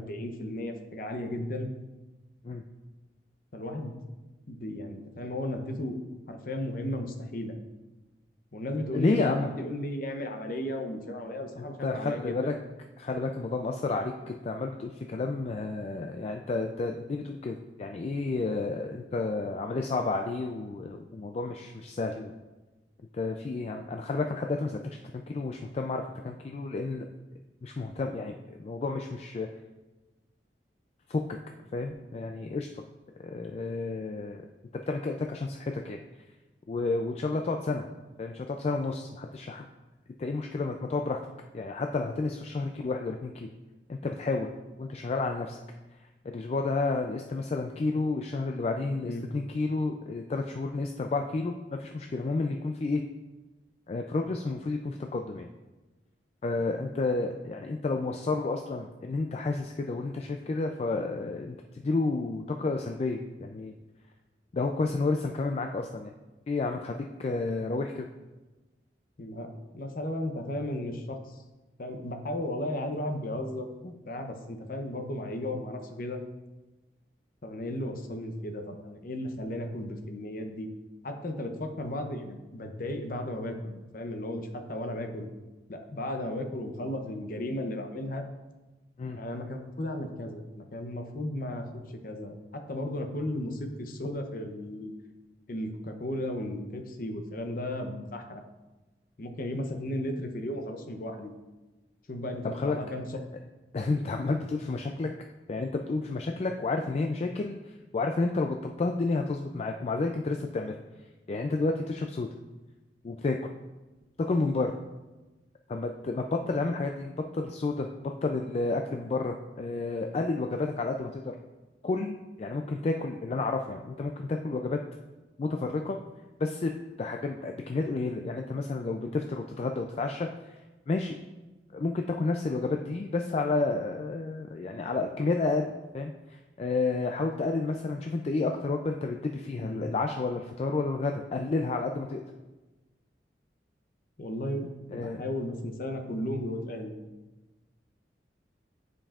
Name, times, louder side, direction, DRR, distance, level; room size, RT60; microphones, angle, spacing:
voice 1, 0.0-1.7 3.5-3.9 4.5-6.0 6.3-7.5 8.5-12.6 49.0-49.3 69.2-71.4 71.8-76.2 77.4-80.7 81.0-85.3 85.7-88.2 89.2-94.9 95.5-98.4 99.2-101.3 102.1-103.2 139.6-139.9 144.2-146.9, left 1 dB, 50° left, 5 dB, 0.7 m, -35 dB
voice 2, 8.9-9.5 11.6-12.5 13.0-22.3 23.1-27.0 27.6-29.5 31.1-31.2 31.7-32.8 33.2-34.4 34.9-36.0 36.7-37.8 38.2-39.6 40.2-41.2 41.5-43.5 43.9-44.5 44.8-45.6 46.3-53.0 53.9-55.5 56.4-63.7 64.5-66.1 66.5-68.1 89.0-89.2 102.5-102.8 103.7-105.1 105.5-110.7 111.3-112.3 113.0-113.4 114.2-114.7 115.7-117.9 118.2-121.2 121.8-124.8 125.4-126.0 126.4-126.7 127.0-130.6 130.9-131.2 131.7-142.2 144.9-145.2, left 3 dB, 35° left, 4 dB, 0.3 m, -31 dB
9.8 x 5.3 x 2.4 m, 1.1 s
head